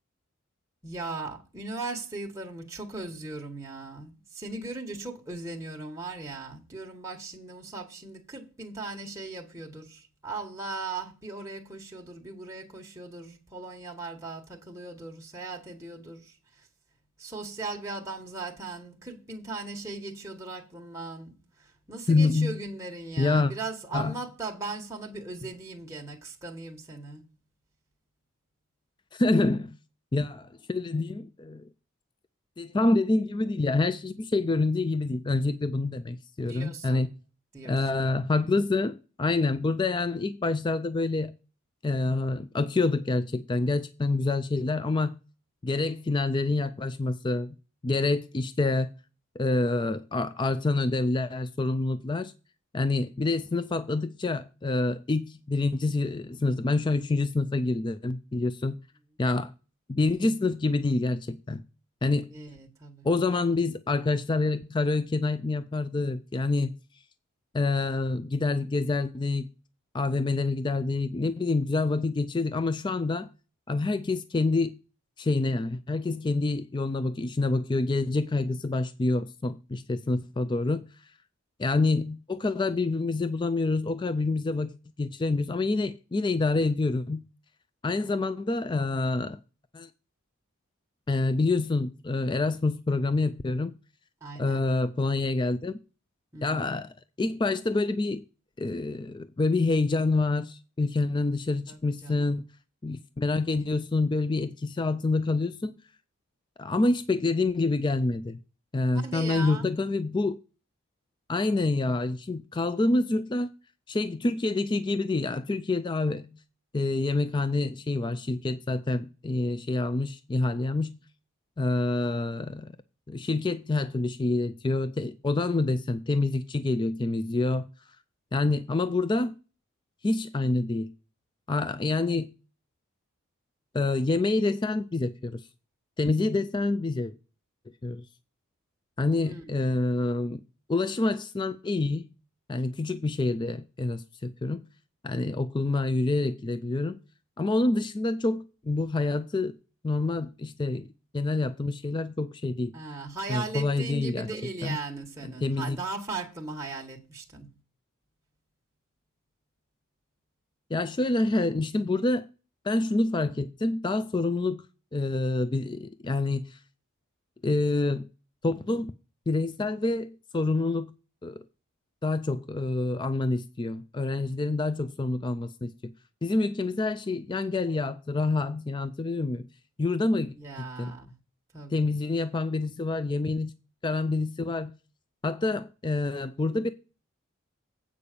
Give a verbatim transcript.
Ya üniversite yıllarımı çok özlüyorum ya. Seni görünce çok özeniyorum var ya. Diyorum bak şimdi Musab şimdi kırk bin tane şey yapıyordur. Allah bir oraya koşuyordur, bir buraya koşuyordur. Polonyalarda takılıyordur, seyahat ediyordur. Sosyal bir adam zaten. kırk bin tane şey geçiyordur aklından. Nasıl geçiyor günlerin ya? Ya Biraz a- anlat da ben sana bir özeneyim gene, kıskanayım seni. ya şöyle diyeyim, e, tam dediğin gibi değil ya. Her şey hiçbir şey göründüğü gibi değil. Öncelikle bunu demek istiyorum. Hani Diyorsun, e, diyorsun. haklısın. Aynen. Burada yani ilk başlarda böyle e, akıyorduk gerçekten. Gerçekten güzel şeyler ama gerek finallerin yaklaşması, gerek işte e, a- artan ödevler, sorumluluklar. Yani bir de sınıf atladıkça e, ilk birinci sı- sınıfta ben şu an üçüncü sınıfa girdim biliyorsun. Ya birinci sınıf gibi değil gerçekten. Yani Ee, tabii. o zaman biz arkadaşlar karaoke night mi yapardık? Yani e, giderdik, gezerdik, A V M'lere giderdik. Ne bileyim güzel vakit geçirdik. Ama şu anda abi herkes kendi şeyine yani. Herkes kendi yoluna bakıyor, işine bakıyor. Gelecek kaygısı başlıyor son, işte sınıfa doğru. Yani o kadar birbirimizi bulamıyoruz, o kadar birbirimize vakit geçiremiyoruz. Ama yine yine idare ediyorum. Aynı zamanda e, biliyorsun, e, Erasmus programı yapıyorum. E, Aynen. Polonya'ya geldim. Hı hı. Ya ilk başta böyle bir e, böyle bir heyecan var. Ülkenden dışarı Tabii canım. çıkmışsın. Merak ediyorsun. Böyle bir etkisi altında kalıyorsun. Ama hiç beklediğim gibi gelmedi. E, Hadi Şu an ben ya. yurtta kalıyorum ve bu aynen ya. Şimdi kaldığımız yurtlar şey Türkiye'deki gibi değil. Ya Türkiye'de abi e, yemekhane şey var. Şirket zaten e, şey almış, ihale almış. Ee, şirket her türlü şeyi iletiyor. Te- odan mı desen temizlikçi geliyor temizliyor. Yani ama burada hiç aynı değil. A- yani e, yemeği desen biz yapıyoruz. Temizliği desen biz yapıyoruz. Hani e, Hmm. ulaşım açısından iyi. Yani küçük bir şehirde Erasmus yapıyorum. Yani okuluma yürüyerek gidebiliyorum. Ama onun dışında çok bu hayatı normal işte genel yaptığımız şeyler çok şey değil. Ha, E, hayal kolay ettiğin değil gibi değil gerçekten. yani senin. Ha, Temizlik. daha farklı mı hayal etmiştin? Ya şöyle he, işte burada ben şunu fark ettim. Daha sorumluluk e, bir, yani e, toplum bireysel ve sorumluluk e, daha çok e, almanı istiyor. Öğrencilerin daha çok sorumluluk almasını istiyor. Bizim ülkemizde her şey yan gel yat, rahat, yani anlatabiliyor muyum? Yurda mı gittin? Ya tabii. Temizliğini yapan birisi var, yemeğini çıkaran birisi var. Hatta e, burada bir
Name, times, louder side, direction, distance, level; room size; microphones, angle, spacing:
voice 1, 0.8-16.7 17.2-27.3 36.5-37.1 37.5-37.8 62.3-63.1 94.2-94.6 96.3-96.7 101.7-102.3 108.9-109.7 139.1-139.8 152.7-157.5 180.3-181.1 181.5-181.9, right 3 dB, 15° right, 1.5 m, -38 dB
voice 2, 22.1-22.6 23.2-23.5 23.9-24.2 29.1-29.8 30.1-31.7 32.6-37.1 37.6-41.3 41.8-45.1 45.6-47.6 47.8-48.9 49.4-52.3 52.7-58.8 59.2-59.5 59.9-61.6 62.0-62.3 63.0-66.7 67.5-69.5 69.9-73.3 73.7-74.8 75.2-80.9 81.6-87.3 87.8-89.4 89.7-89.9 91.1-93.8 94.4-95.8 96.4-96.9 97.2-98.2 98.6-102.5 102.8-105.7 106.6-108.4 108.7-110.4 111.3-113.5 113.9-116.4 116.7-120.9 121.6-122.7 123.1-127.7 128.3-129.3 130.0-130.9 131.5-132.3 133.7-135.5 136.0-137.1 137.8-138.0 139.0-140.4 140.7-142.1 142.5-144.7 145.0-147.0 147.4-149.5 149.8-150.9 151.1-152.7 153.3-154.3 154.6-154.8 155.4-155.8 160.7-162.3 162.6-164.7 164.9-166.6 167.4-168.1 168.4-168.9 169.3-170.9 171.2-171.4 172.0-175.7 176.2-179.5 179.8-180.9 181.7-183.5 183.8-184.7 185.2-186.7, left 3 dB, 20° left, 0.3 m, -27 dB
8.6 x 4.9 x 6.8 m
head